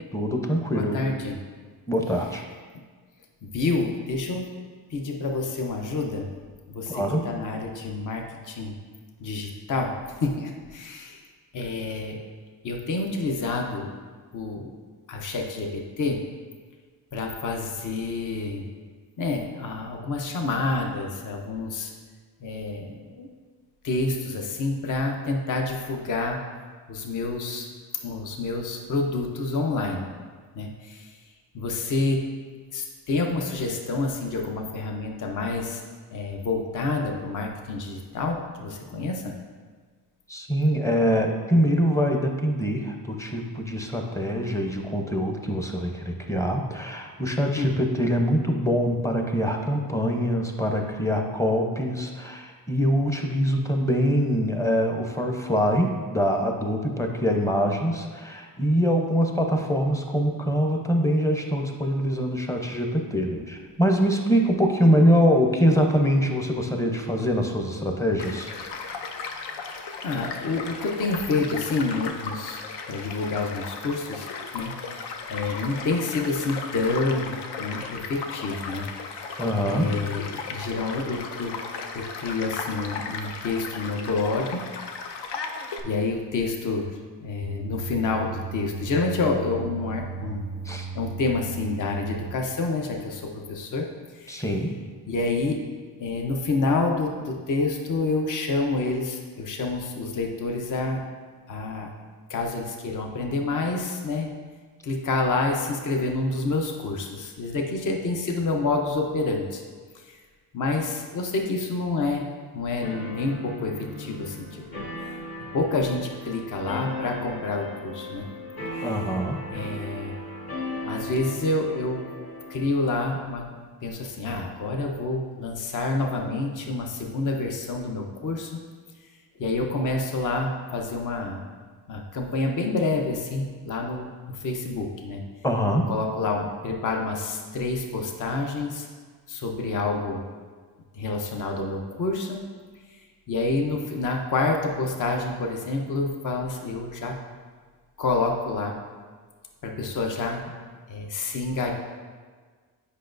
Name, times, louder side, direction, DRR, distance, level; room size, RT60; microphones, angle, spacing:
voice 1, 0.1-1.0 1.9-2.4 6.9-7.2 40.3-68.5 79.4-79.9 90.7-90.9 94.3-94.7 118.8-119.4 135.4-135.9, equal, 10° left, 2 dB, 0.7 m, -24 dB
voice 2, 0.7-1.4 3.4-4.4 4.9-6.3 6.7-8.7 9.2-9.9 10.2-11.2 11.5-12.2 12.6-13.9 14.3-14.7 15.1-16.2 17.1-18.7 19.2-21.9 22.4-23.4 23.8-26.4 26.9-27.7 28.0-30.1 30.5-31.1 31.5-32.2 32.7-35.8 36.1-39.3 47.6-47.7 70.0-72.6 72.9-74.3 74.5-74.7 75.3-79.3 79.7-81.5 81.9-84.6 85.8-90.5 90.9-93.9 94.1-94.5 95.1-95.6 96.0-101.0 101.5-101.9 102.3-104.3 104.8-109.6 110.1-110.2 110.5-112.3 112.5-114.8 115.5-118.3 118.7-118.9 119.5-120.2 120.8-122.1 122.5-123.5 123.8-128.5 129.4-131.4 131.9-135.2 135.9-138.9 139.3-140.2 140.9-142.4 143.3-147.1 148.0-148.8 149.6-150.5 150.9-151.7, left 3 dB, 50° left, 1 dB, 0.8 m, -28 dB
Child speech kid speaking / Stream / Car passing by, 68.2-85.8, left 5 dB, 80° left, 0.7 m, -36 dB
sound 1, 87.4-92.3, right 5 dB, 25° right, 0.4 m, -36 dB
sound 2, 112.8-122.9, left 1 dB, 65° left, 1.7 m, -37 dB
8.2 x 5.5 x 2.6 m, 1.5 s
cardioid pair, 100°, 40 cm